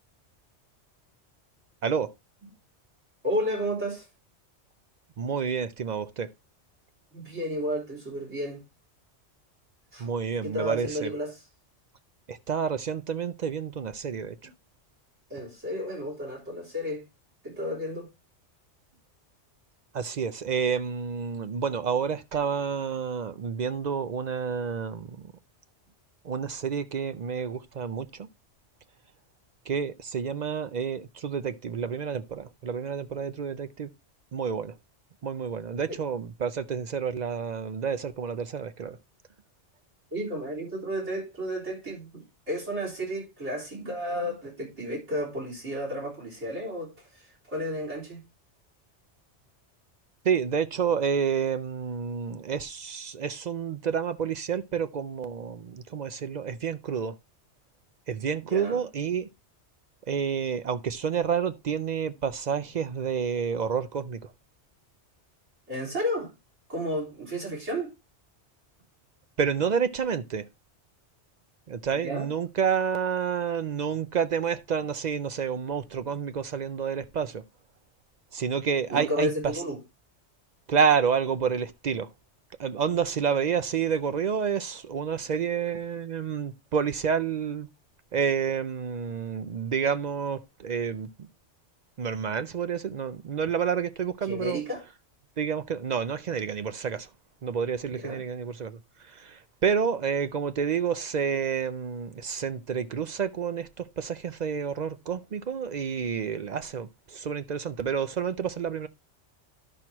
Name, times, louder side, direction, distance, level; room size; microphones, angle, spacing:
voice 1, 3.2-4.1 7.1-8.6 9.9-10.1 10.4-11.4 15.3-17.0 17.4-18.1 35.9-36.0 40.1-48.2 58.5-58.8 65.7-66.3 66.7-67.9 71.9-72.3 78.9-79.8 94.2-94.8 98.0-98.2, equal, 80° right, 4.1 m, -32 dB
voice 2, 5.2-6.3 10.0-11.1 12.3-14.5 19.9-25.3 26.2-28.3 29.7-33.9 34.3-34.8 35.2-39.0 50.2-57.1 58.1-59.3 60.1-64.2 69.4-70.5 71.7-77.4 78.3-79.5 80.7-82.1 82.6-87.7 88.1-91.3 92.0-94.6 95.4-97.1 97.4-108.9, right 7 dB, 55° right, 0.5 m, -29 dB
11.5 x 6.1 x 2.9 m
omnidirectional pair, 1.2 m